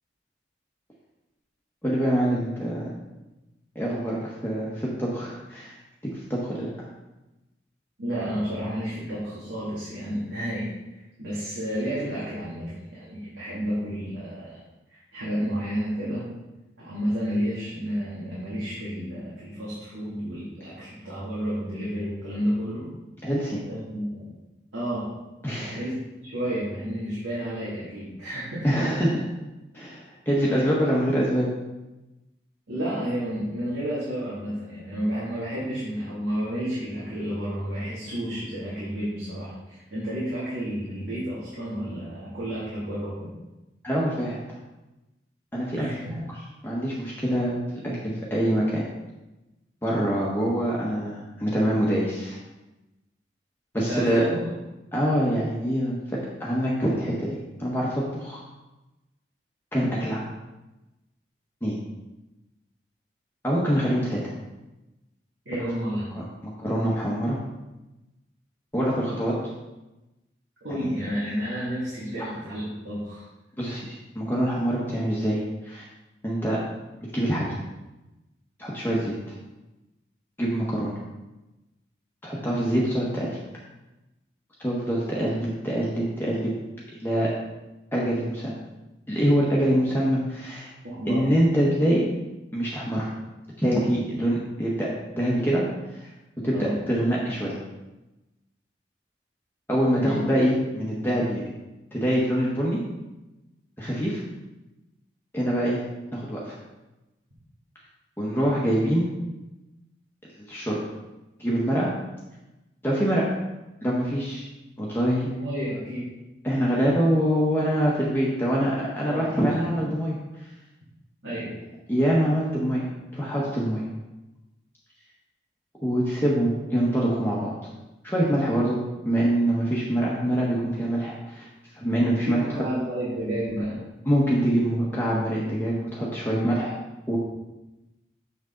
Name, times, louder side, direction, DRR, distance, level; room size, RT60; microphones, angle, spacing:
voice 1, 1.8-2.9 3.7-5.7 6.1-6.7 23.2-23.6 25.4-25.8 28.6-29.3 29.7-31.5 43.8-44.4 45.5-45.9 46.6-47.6 47.8-48.8 49.8-52.4 53.7-54.3 54.9-58.4 59.7-60.2 61.6-61.8 63.4-64.2 66.1-67.4 68.7-69.3 70.7-70.9 72.1-72.3 73.6-75.8 76.2-76.6 77.1-77.6 78.6-79.2 80.4-80.9 82.2-83.3 84.6-86.5 87.0-87.3 87.9-88.5 89.1-90.7 91.1-92.0 92.5-93.1 93.6-94.9 95.2-95.6 95.9-96.1 96.4-97.6 99.7-101.4 101.9-102.8 103.8-104.2 105.3-105.8 106.1-106.6 108.2-109.1 110.5-110.8 111.4-111.9 112.8-113.2 113.8-114.4 114.8-115.3 116.4-120.5 121.9-123.9 125.8-127.7 128.0-131.5 131.8-132.4 134.1-136.7 137.1-137.2, equal, 10° left, -6 dB, 1.1 m, -25 dB
voice 2, 8.0-14.6 14.9-16.2 16.8-22.9 23.6-24.3 24.7-25.1 25.5-25.9 26.2-28.7 30.5-30.7 32.7-43.3 45.7-46.1 53.9-54.4 65.5-66.1 70.6-73.3 90.8-91.3 96.5-96.7 100.0-100.2 115.3-116.1 119.0-119.9 121.2-121.5 132.2-133.8, equal, 90° right, -9 dB, 2.4 m, -31 dB
7.1 x 6.2 x 3.8 m, 1.0 s
head